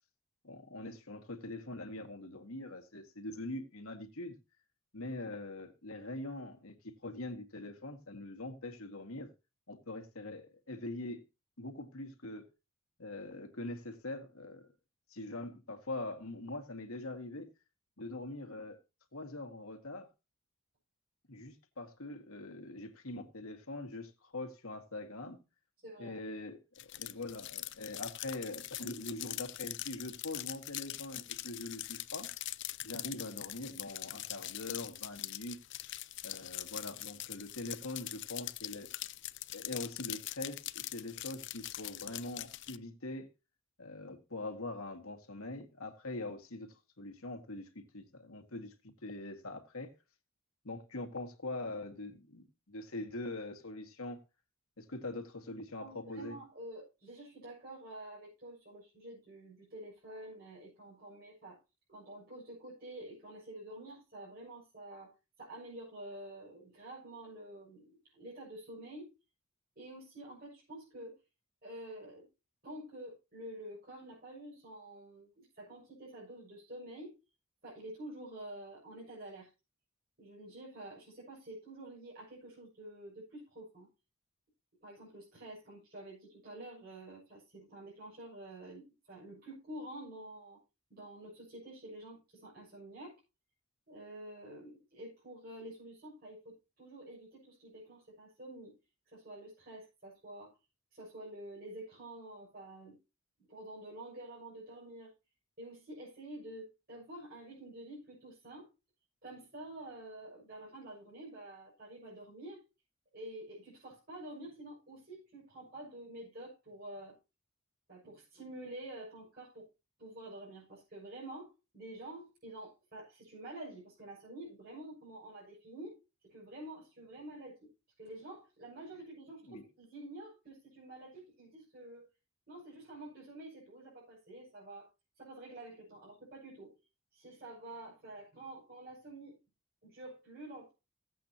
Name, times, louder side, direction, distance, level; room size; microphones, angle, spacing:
voice 1, 0.4-4.4 4.9-9.3 9.7-11.2 11.6-12.5 13.0-14.7 15.1-17.5 18.0-18.8 19.1-20.1 21.3-25.4 26.0-32.3 32.8-35.6 36.2-38.9 39.5-43.3 43.8-49.9 50.6-54.2 54.8-56.4 129.5-129.6, left 2 dB, 80° left, 2.0 m, -43 dB
voice 2, 25.8-26.2 55.8-61.6 61.9-69.1 69.8-71.2 71.6-72.3 72.6-77.2 77.6-79.5 80.2-83.9 84.8-90.6 90.9-93.2 93.9-98.7 99.1-100.6 100.9-103.0 103.5-105.1 105.6-108.7 109.2-112.6 113.1-117.1 117.9-119.7 120.0-126.0 126.2-127.7 128.0-132.0 132.5-134.9 135.2-136.8 137.1-139.4 139.8-140.7, right 1 dB, 45° right, 6.9 m, -48 dB
sound 1, 26.8-42.8, left 16 dB, 55° left, 0.5 m, -43 dB
16.5 x 8.4 x 2.9 m
head